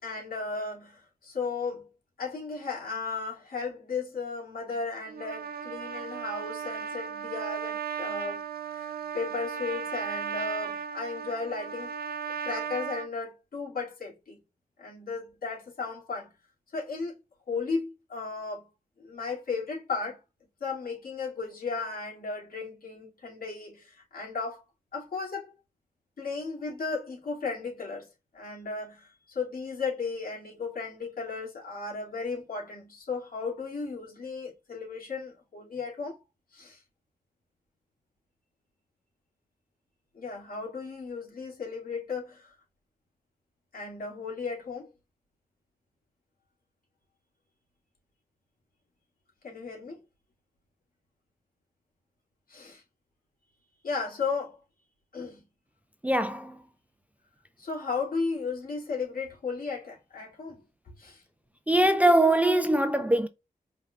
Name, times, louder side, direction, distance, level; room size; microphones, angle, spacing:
voice 1, 0.0-1.9 2.2-8.4 8.7-11.9 12.4-14.4 14.8-16.3 16.7-17.2 17.5-18.7 19.0-20.2 20.6-24.6 24.9-25.5 26.2-28.1 28.3-36.2 36.5-36.8 40.1-42.6 43.7-44.9 49.4-50.0 52.5-52.8 53.8-54.6 55.1-55.4 57.6-60.6 61.0-61.2, left 4 dB, 70° left, 2.9 m, -35 dB
Trumpet, 5.1-13.1, right 7 dB, 80° right, 0.6 m, -36 dB
voice 2, 56.0-56.6 61.7-63.3, right 1 dB, 10° right, 0.4 m, -22 dB
5.1 x 3.7 x 2.5 m
wide cardioid pair, 150°, 15 cm